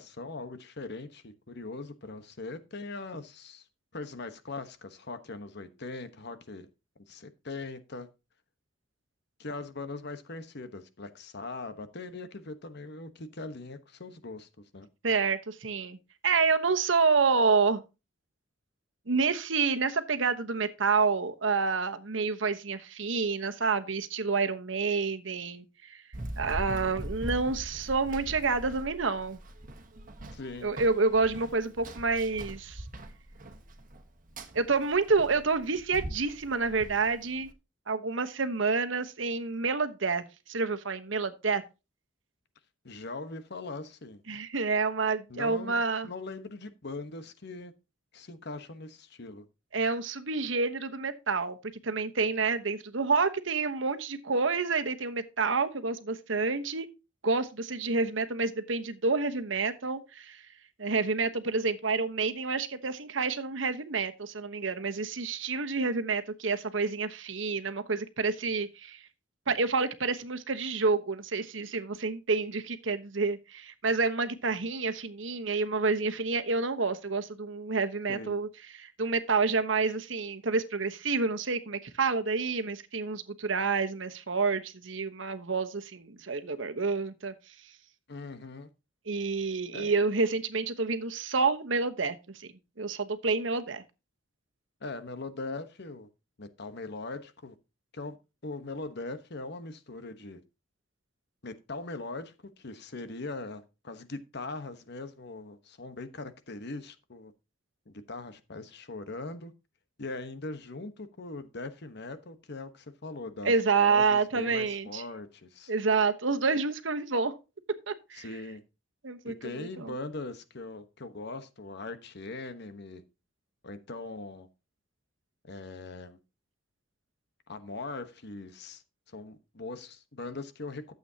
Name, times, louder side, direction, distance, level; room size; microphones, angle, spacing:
voice 1, 0.0-3.6 3.9-6.7 7.1-8.1 9.4-14.9 26.6-26.9 30.3-30.7 42.8-44.2 45.3-47.7 48.1-49.5 78.1-78.4 88.1-88.7 89.7-89.9 94.8-96.1 96.4-97.5 97.9-98.2 98.4-100.4 101.4-107.3 107.9-109.5 110.0-115.7 118.1-118.6 119.2-123.0 123.6-124.5 125.5-126.2 127.5-128.8 129.1-130.9, left 3 dB, 60° left, 1.2 m, -41 dB
voice 2, 15.0-16.0 16.2-17.8 19.1-26.0 26.4-29.4 30.6-32.8 34.5-37.5 37.9-40.2 40.5-41.6 44.3-46.1 49.7-51.6 51.8-56.9 57.2-60.4 60.8-69.0 69.5-78.5 78.7-87.3 89.1-92.5 92.8-93.8 113.4-115.0 115.7-117.3 117.9-118.3 119.0-119.9, right 4 dB, 75° right, 1.1 m, -28 dB
Run, 26.1-37.5, right 1 dB, 45° right, 1.4 m, -42 dB
12.5 x 7.9 x 2.8 m
head